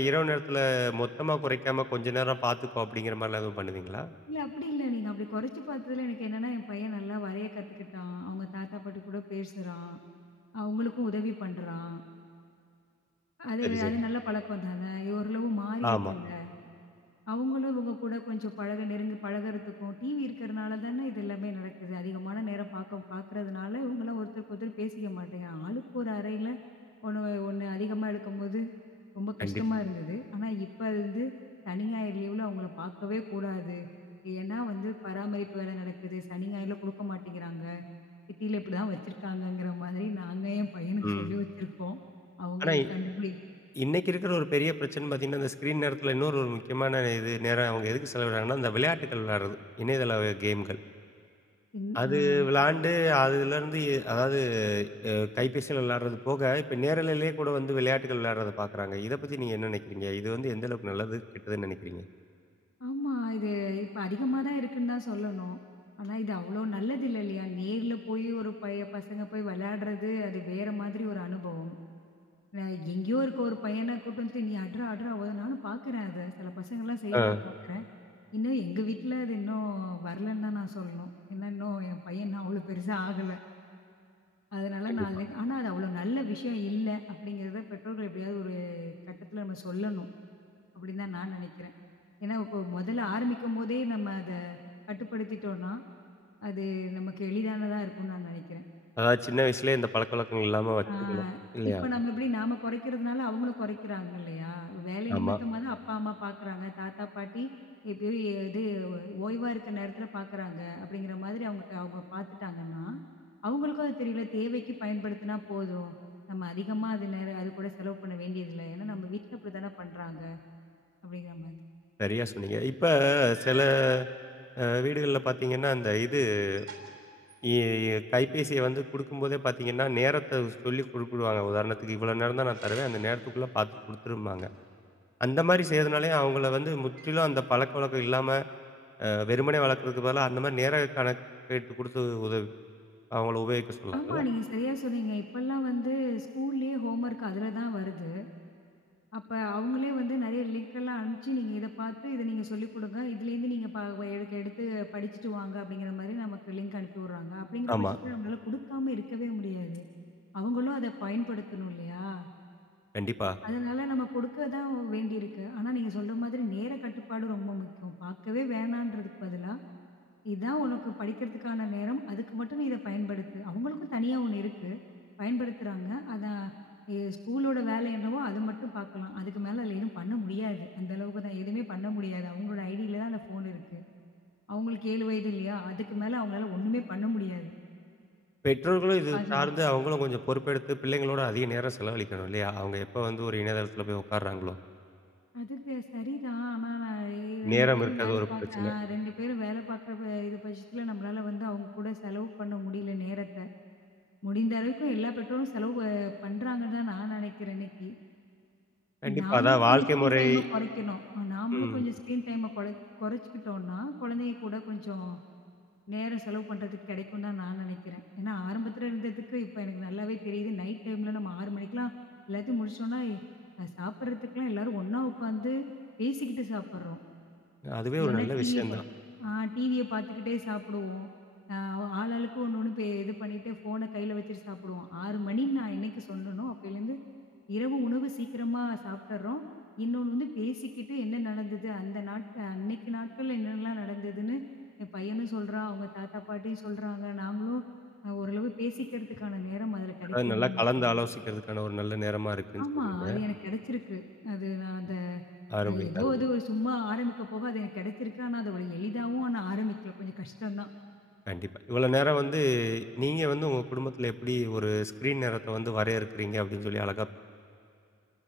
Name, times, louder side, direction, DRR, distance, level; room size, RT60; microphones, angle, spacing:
voice 1, 0.0-4.1 13.6-13.9 15.8-16.1 29.4-29.6 41.0-41.3 42.6-42.9 43.8-50.8 51.9-62.0 77.1-77.4 84.9-85.1 99.0-101.2 101.5-101.9 105.1-105.4 122.0-124.1 124.6-126.7 127.4-134.5 135.2-138.5 139.0-141.2 141.5-142.5 143.1-144.2 157.7-158.0 162.9-163.4 188.4-194.6 197.4-198.3 198.6-198.7 209.0-210.4 211.5-211.8 227.6-228.8 250.1-253.2 255.5-256.1 261.3-267.1, left 2 dB, 15° left, 11 dB, 0.7 m, -29 dB
voice 2, 4.3-10.0 10.5-12.0 13.4-16.5 17.3-26.6 27.0-28.7 29.1-31.3 31.7-33.9 34.2-37.8 38.4-42.0 42.4-43.4 51.7-52.5 62.8-65.6 66.0-71.8 72.5-77.9 78.3-83.4 84.5-90.1 90.7-91.7 92.2-94.6 94.9-95.8 96.4-98.6 100.8-101.4 101.6-107.5 107.8-113.0 113.4-115.9 116.3-120.4 121.0-121.6 143.9-148.3 149.1-159.9 160.3-162.3 163.4-169.6 170.2-174.8 175.2-176.5 176.9-183.8 184.5-187.5 189.1-189.5 195.3-203.5 204.2-207.9 209.0-215.2 215.9-221.9 222.3-223.2 223.6-225.7 226.0-227.0 228.0-228.8 229.2-231.1 231.5-237.0 237.5-239.4 239.8-244.4 244.8-247.6 248.0-251.0 252.6-255.2 255.6-260.7, left 2 dB, 70° left, 5 dB, 1.0 m, -34 dB
sound 1, 122.8-122.9 123.3-124.1 124.9-126.1 126.4-127.9 132.4-133.2 133.7-134.7 135.5-136.3 137.0-137.7, right 7 dB, 65° right, 3.6 m, -47 dB
29.5 x 27.5 x 6.8 m, 2.4 s
head